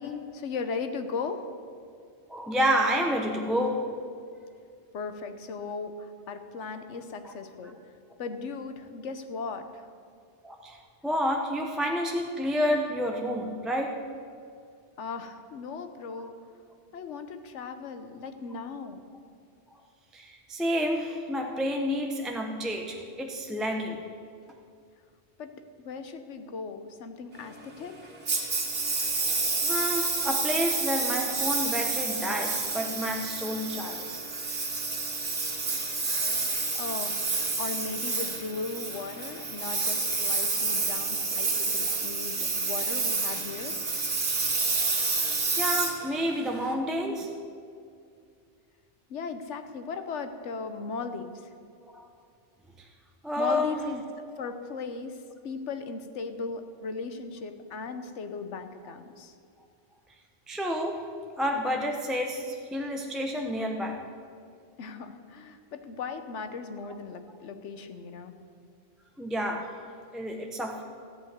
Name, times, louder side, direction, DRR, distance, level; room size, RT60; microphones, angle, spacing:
voice 1, 0.0-1.5 4.9-7.8 8.2-9.9 15.0-16.3 16.9-19.1 25.4-25.5 25.8-28.1 36.8-43.8 49.1-51.5 53.4-54.0 54.4-59.3 64.8-68.3, left 4 dB, 90° left, 8 dB, 1.2 m, -37 dB
voice 2, 2.3-4.0 6.8-6.9 7.2-7.3 10.4-14.1 19.7-19.8 20.1-24.1 29.7-34.3 44.9-45.1 45.6-47.4 51.9-52.1 52.8-52.9 53.2-53.8 60.5-64.1 69.2-69.8 70.1-70.8, equal, ahead, 1 dB, 0.7 m, -30 dB
Engine, 28.3-46.7, right 3 dB, 75° right, 2.0 m, -29 dB
14.0 x 5.7 x 9.1 m, 2.3 s
omnidirectional pair, 1.2 m